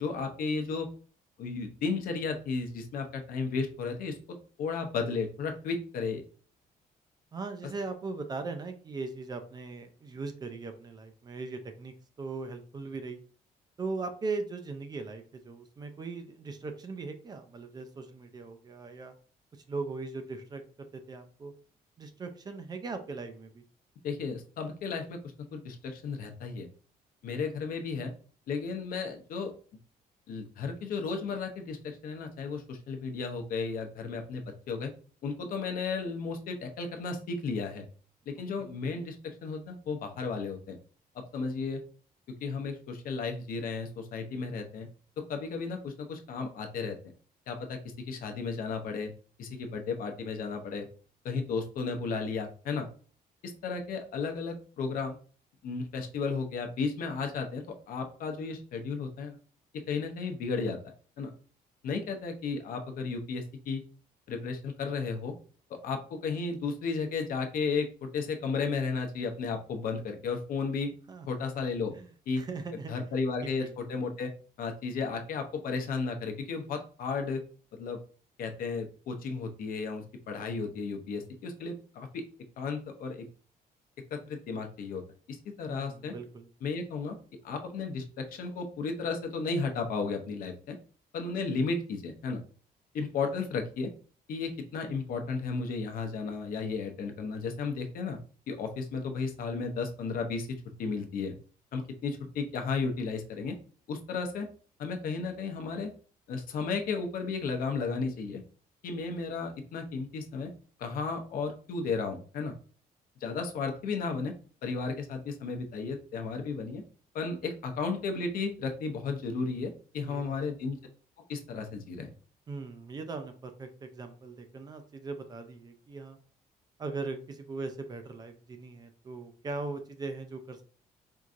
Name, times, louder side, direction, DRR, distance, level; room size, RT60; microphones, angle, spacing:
voice 1, 0.0-0.9 1.4-6.2 24.0-25.2 25.5-26.7 27.2-28.1 28.5-29.5 30.3-34.9 35.2-37.8 38.3-40.8 41.1-41.8 42.4-44.9 45.2-47.0 47.5-47.8 48.1-49.1 49.4-50.9 51.2-52.9 53.4-55.2 55.6-59.4 59.7-61.3 61.8-63.8 64.3-65.3 65.7-70.9 71.3-71.9 72.3-72.4 72.9-74.3 74.6-77.4 77.7-78.0 78.4-82.2 82.6-83.3 84.1-85.0 85.3-86.1 86.6-87.2 87.4-90.8 91.1-92.4 92.9-93.9 94.3-98.2 98.5-101.3 101.7-103.6 103.9-104.5 104.8-105.9 106.3-108.4 108.8-110.5 110.8-112.5 113.2-114.3 114.6-116.8 117.1-120.8 121.3-122.1, left 4 dB, 65° left, 5 dB, 0.7 m, -34 dB
voice 2, 7.3-13.2 13.8-19.1 19.5-21.5 22.0-23.6 38.6-38.7 71.1-71.5 71.9-72.9 73.6-73.7 85.7-86.5 93.2-93.3 120.0-120.3 122.5-126.2 126.8-130.8, right 3 dB, 25° right, 7 dB, 0.4 m, -39 dB
4.5 x 2.6 x 2.4 m, 0.41 s
cardioid pair, 175°, 16 cm